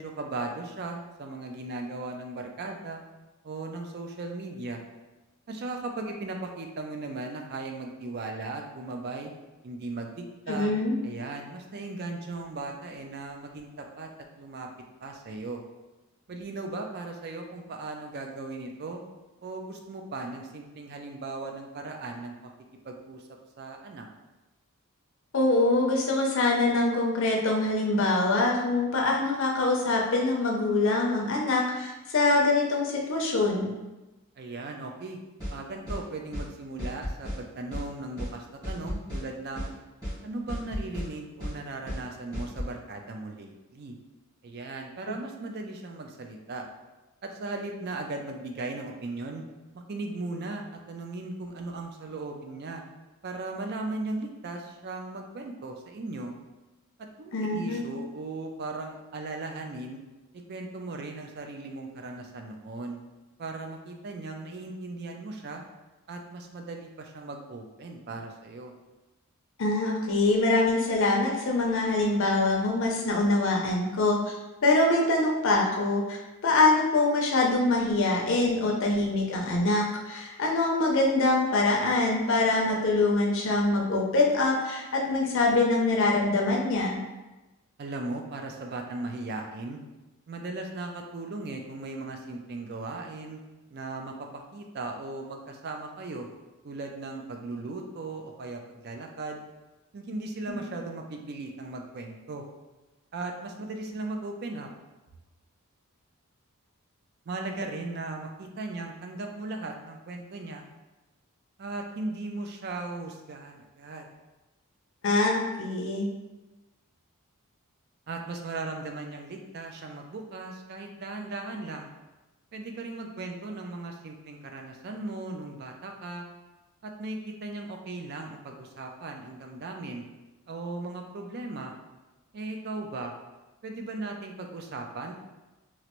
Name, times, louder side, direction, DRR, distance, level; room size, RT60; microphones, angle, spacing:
voice 1, 0.0-3.0 3.4-4.8 5.5-9.3 9.6-10.7 11.0-14.1 14.4-14.7 15.0-15.6 16.3-19.0 19.4-22.5 22.8-23.2 23.6-24.1 34.4-35.2 35.5-39.7 40.2-44.0 44.4-46.7 47.2-49.4 49.7-52.8 53.2-56.3 57.0-60.0 60.3-63.0 63.4-65.6 66.1-68.7 87.8-89.8 90.3-93.4 93.7-96.3 96.6-99.4 99.9-102.4 103.1-104.7 107.3-110.6 111.6-114.1 118.1-121.9 122.5-126.2 126.8-130.0 130.5-131.7 132.3-133.1 133.6-135.2, right 2 dB, 45° right, 3 dB, 0.4 m, -37 dB
voice 2, 10.5-11.0 25.3-33.7 57.3-57.8 69.6-74.4 74.6-87.0 100.5-100.6 115.0-116.1, left 2 dB, 55° left, 0 dB, 0.5 m, -24 dB
sound 1, 35.4-35.6 35.9-36.0 36.3-36.5 36.8-37.4 37.7-37.9 38.2-38.3 38.6-39.3 39.6-39.7 40.0-40.2 40.5-41.1 41.4-41.6 41.9-42.0 42.3-42.7, equal, 15° right, 1.1 m, -34 dB
3.1 x 2.5 x 3.0 m, 1.1 s
head